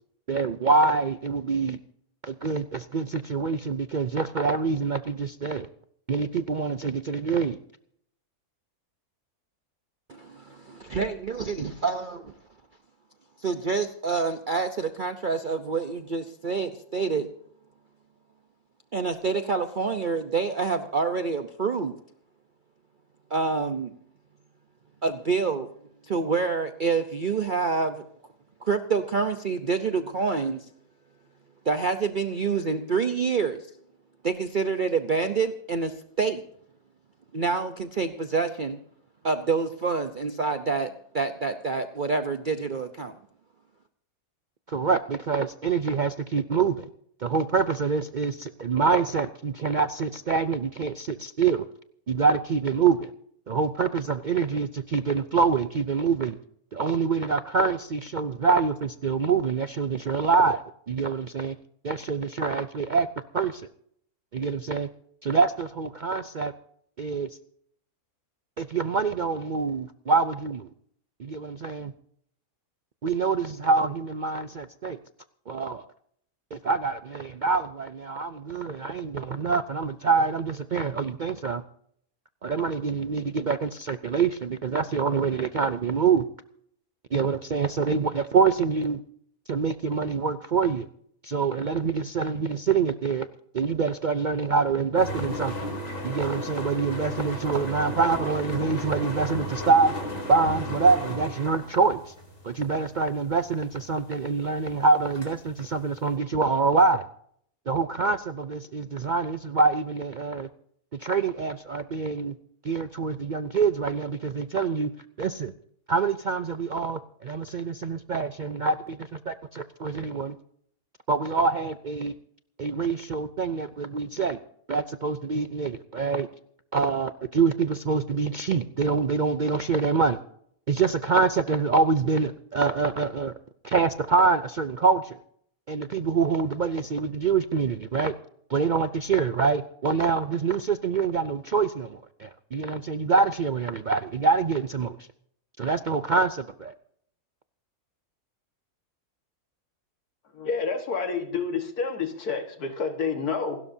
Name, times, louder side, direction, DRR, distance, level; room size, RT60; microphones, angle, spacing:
voice 1, 0.3-1.8 2.2-5.7 6.1-7.6 44.7-46.9 47.2-51.7 52.1-53.1 53.5-56.4 56.7-61.6 61.8-63.1 63.3-63.7 64.3-64.9 65.2-66.5 67.0-67.4 68.6-70.7 71.2-71.9 73.0-75.0 75.5-75.8 76.5-81.6 82.4-86.3 87.1-89.0 89.5-90.9 91.2-93.3 93.5-95.7 96.0-100.0 100.3-102.1 102.4-107.1 107.7-110.5 110.9-112.4 112.6-114.9 115.2-115.5 115.9-120.4 121.1-122.1 122.6-124.4 124.7-126.3 126.7-130.2 130.7-133.3 133.6-135.2 135.7-138.1 138.5-145.1 145.6-146.7, right 4 dB, 65° right, 11 dB, 0.4 m, -25 dB
voice 2, 10.1-12.3 13.4-17.3 18.9-21.9 23.3-23.9 25.0-25.7 26.0-28.0 28.6-30.7 31.6-33.7 34.2-36.4 37.3-38.8 39.2-43.2, right 5 dB, 40° right, 8 dB, 0.8 m, -27 dB
sound 1, 95.0-106.2, left 1 dB, 60° left, 4.6 m, -35 dB
voice 3, 150.3-153.6, left 5 dB, 90° left, 6 dB, 2.0 m, -29 dB
27.5 x 12.5 x 2.7 m, 0.66 s
omnidirectional pair, 1.6 m